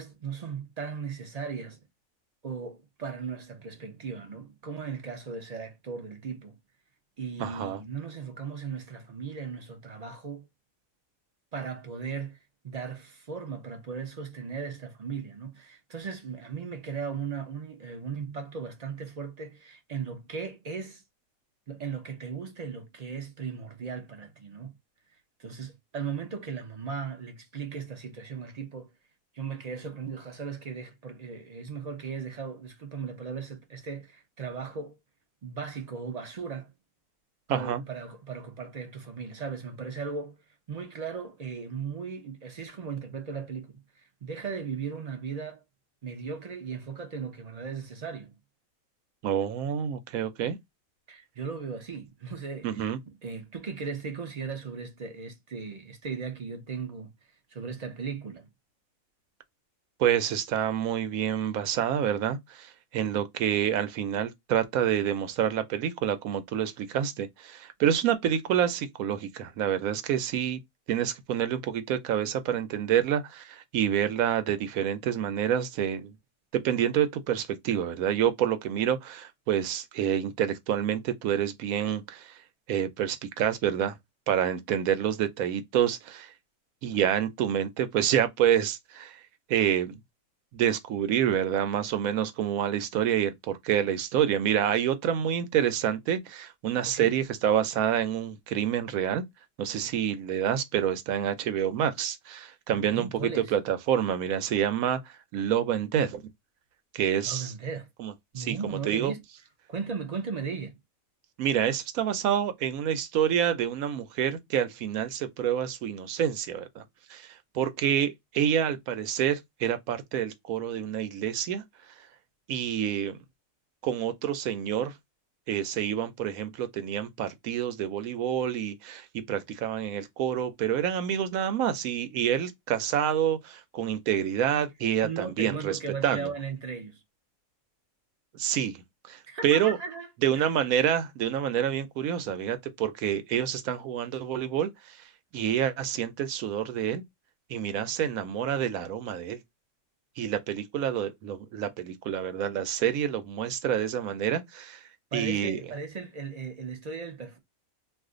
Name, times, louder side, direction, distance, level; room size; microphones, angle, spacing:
voice 1, 0.0-1.8 2.4-6.6 7.2-10.5 11.5-12.4 12.6-21.0 21.7-24.8 25.4-28.9 29.3-35.0 35.4-36.7 37.5-40.4 40.7-45.6 46.0-48.3 51.1-57.1 57.5-58.5 96.9-97.2 102.8-103.5 107.2-107.9 108.3-109.2 109.7-110.8 135.0-137.0 139.3-140.5 155.1-157.4, right 5 dB, 60° right, 0.4 m, -37 dB
voice 2, 7.4-7.8 37.5-37.8 49.2-50.6 52.6-53.0 60.0-70.6 70.9-76.1 76.5-82.4 82.7-84.0 84.3-86.3 86.8-89.2 89.5-90.0 90.5-99.2 99.6-106.2 106.9-107.5 108.0-109.1 111.4-116.8 117.1-121.6 122.5-123.2 123.8-124.9 125.5-136.3 138.3-138.8 139.1-139.8 140.2-145.0 145.3-147.0 147.5-149.4 150.2-154.8 155.1-155.6, right 9 dB, 85° right, 1.0 m, -28 dB
2.4 x 2.4 x 3.6 m
omnidirectional pair, 1.4 m